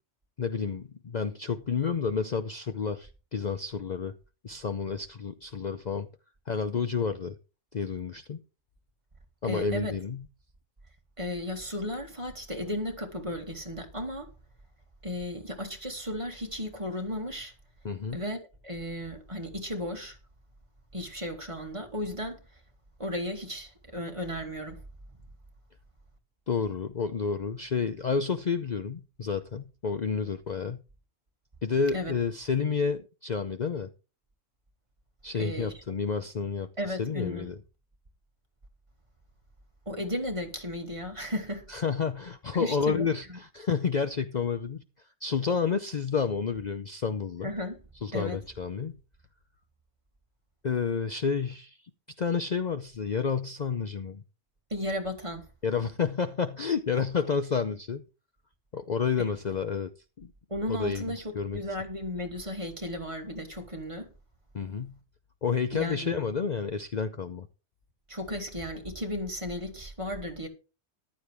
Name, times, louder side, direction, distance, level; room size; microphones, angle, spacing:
voice 1, 0.4-4.1 4.4-6.1 6.5-7.3 7.7-8.4 9.4-10.2 17.8-18.2 26.5-30.8 31.6-33.9 35.2-37.5 41.7-44.8 45.2-47.5 48.0-49.0 50.6-51.8 52.2-54.2 55.6-58.0 58.7-59.9 60.2-60.3 60.7-61.6 64.5-65.0 65.4-67.5, left 5 dB, 45° left, 0.7 m, -30 dB
voice 2, 9.4-10.0 11.2-14.3 15.0-17.5 18.1-20.2 20.9-22.4 23.0-24.8 31.9-32.1 35.4-35.7 36.8-37.5 39.9-41.8 42.5-43.4 47.4-47.8 48.1-48.4 54.7-55.5 59.2-59.3 60.5-61.2 61.5-64.1 65.7-66.1 68.1-70.5, left 1 dB, 25° right, 2.5 m, -35 dB
14.5 x 12.0 x 3.4 m
omnidirectional pair, 1.2 m